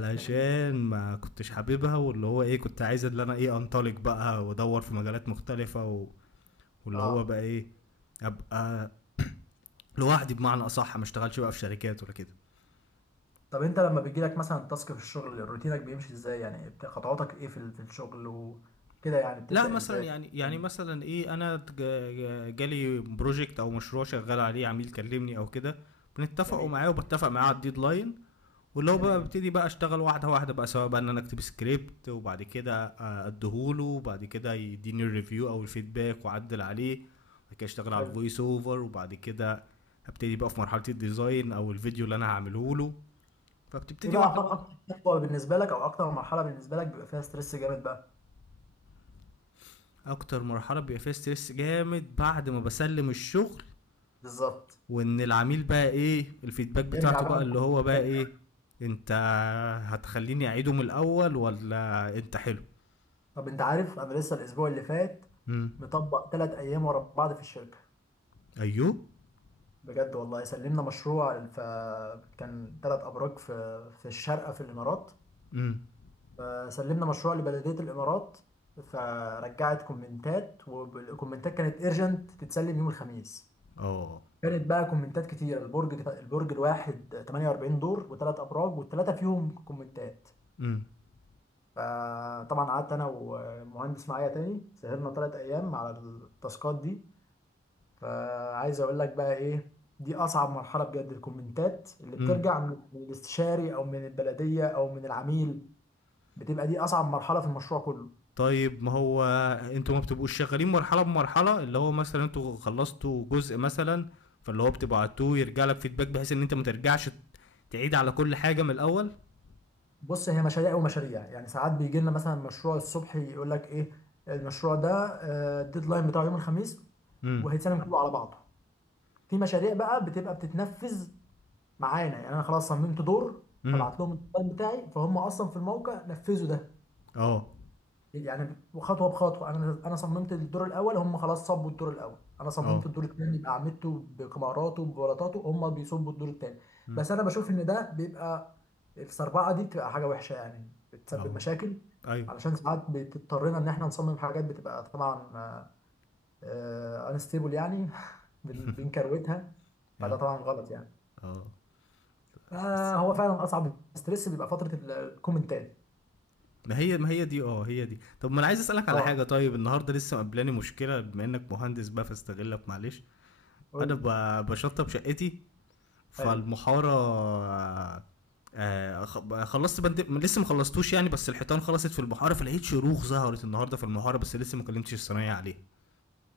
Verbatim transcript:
علشان ما كنتش حاببها، واللي هو ايه كنت عايز اللي انا ايه انطلق بقى وادور في مجالات مختلفة و... واللي هو اه بقى ايه ابقى لوحدي بمعنى اصح، ما اشتغلش بقى في شركات ولا كده. طب انت لما بيجيلك مثلا تاسك في الشغل، روتينك بيمشي ازاي؟ يعني بت- خطواتك ايه في ال- في الشغل وكده؟ يعني لا بتبدأ مثلا ازاي؟ يعني يعني مم. مثلا ايه انا جا- جا- جالي بروجكت او مشروع شغال عليه، عميل كلمني او كده، بنتفقوا جميل. معاه وبتفق معاه على الديدلاين، واللي هو بقى جميل. ببتدي بقى اشتغل واحده واحده بقى، سواء بقى ان انا اكتب سكريبت وبعد كده آه، اديهوله، وبعد كده يديني الريفيو او الفيدباك واعدل عليه، بعد كده اشتغل على حلو. الفويس اوفر، وبعد كده هبتدي بقى في مرحله الديزاين او الفيديو اللي انا هعمله له، ايه فبتبتدي بقى واحده واحده. اكتر خطوة بالنسبة لك او اكتر مرحلة بالنسبة لك بيبقى فيها ستريس جامد بقى؟ اكتر مرحله بيبقى فيها ستريس جامد بعد ما بسلم الشغل، بالظبط. وان العميل بقى ايه الفيدباك يرجع بتاعته بقى بقى اللي هو بقى تاني. ايه، انت هتخليني اعيده من الاول ولا انت حلو. طب انت عارف انا لسه الاسبوع اللي فات امم مطبق ثلاث ايام ورا بعض في الشركة. ايوه. بجد والله سلمنا مشروع، فكان ثلاث ابراج في في الشارقة في الامارات. امم فسلمنا مشروع لبلدية الامارات، فرجعت كومنتات، والكومنتات كانت ايرجنت تتسلم يوم الخميس. اه. كانت بقى كومنتات كتير. البرج البرج الواحد ثمانية وأربعين دور وثلاث ابراج، والثلاثه فيهم كومنتات. امم فطبعا قعدت انا ومهندس معايا تاني، سهرنا ثلاث ايام على التاسكات دي. فعايز اقول لك بقى ايه، دي اصعب مرحله بجد، الكومنتات اللي امم بترجع من من الاستشاري او من البلديه او من العميل. بتبقى دي اصعب مرحله في المشروع كله. طيب ما هو انتوا ما بتبقوش شغالين مرحله بمرحله، اللي هو مثلا انتوا خلصتوا جزء مثلا، فاللي هو بتبعتوه يرجع لك فيدباك بحيث ان انت ما ترجعش تعيد على كل حاجه من الاول؟ بص، هي مشاريع ومشاريع. يعني ساعات بيجي لنا مثلا مشروع الصبح يقول لك ايه، المشروع ده آه، الديدلاين بتاعه يوم الخميس امم وهيتسلم كله على بعضه. في مشاريع بقى بتبقى بتتنفذ معانا، يعني انا خلاص صممت دور، امم فبعت لهم الديزاين بتاعي، فهم اصلا في الموقع نفذوا ده. اه. يعني خطوه بخطوه، انا انا صممت الدور الاول، هم خلاص صبوا الدور الاول. انا صممت اه. الدور الثاني باعمدته بكماراته ببلاطاته، هم بيصبوا الدور الثاني. امم بس انا بشوف ان ده بيبقى السربعه دي بتبقى حاجه وحشه، يعني بتسبب اه. مشاكل. ايوه. علشان ساعات بتضطرنا ان احنا نصمم حاجات بتبقى طبعا انستيبل يعني بن- بنكروتها. فده اه. طبعا غلط يعني. اه. بس فهو فعلا اصعب ستريس بيبقى فتره ال- الكومنتات. ما هي ما هي دي اه هي دي. طب ما انا عايز اسالك على حاجه. اه، طيب النهارده لسه مقابلاني مشكله، بما انك مهندس بقى فاستغلك معلش. قول انا لي. ب- بشطب شقتي، حلو. فالمحاره آه خ- خلصت بند... لسه ما خلصتوش يعني، بس الحيطان خلصت في المحاره، فلقيت شروخ ظهرت النهارده في المحاره، بس لسه ما كلمتش الصنايعي عليها.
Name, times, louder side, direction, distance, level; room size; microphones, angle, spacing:
voice 1, 0.0-6.1 6.9-7.6 8.2-8.9 9.2-9.3 9.9-12.3 19.5-25.7 26.2-28.1 28.7-37.0 37.6-39.6 40.2-42.9 43.7-44.5 50.0-53.6 54.9-58.3 58.8-62.6 65.5-65.7 68.6-69.0 75.5-75.8 83.8-84.2 90.6-90.8 102.2-102.4 108.4-114.1 114.5-117.1 117.7-119.1 127.2-127.5 133.6-133.9 137.1-137.4 142.6-142.8 146.9-147.0 151.1-151.4 152.0-152.3 158.5-158.9 160.0-160.1 161.2-161.5 166.6-173.0 173.8-175.3 176.1-178.0 178.5-185.5, left 5 dB, 75° left, 0.5 m, -29 dB
voice 2, 13.5-18.6 19.0-20.0 20.4-20.6 26.5-26.7 29.0-29.2 37.9-38.2 44.0-44.6 44.9-48.0 54.2-54.6 56.9-57.5 57.9-58.2 63.4-65.2 65.8-67.8 69.8-75.1 76.4-78.3 78.8-83.4 84.4-90.2 91.8-97.1 98.0-99.7 100.0-105.7 106.4-108.1 120.0-124.0 124.3-126.8 127.4-128.4 129.3-131.1 131.8-133.4 133.7-136.7 138.1-146.6 147.0-148.5 149.0-150.7 151.1-151.8 152.3-155.7 156.4-159.6 160.0-160.9 162.5-165.7 168.9-169.1 173.7-174.0 176.2-176.4, left 2 dB, 15° left, 0.6 m, -31 dB
9.9 x 5.0 x 7.5 m
head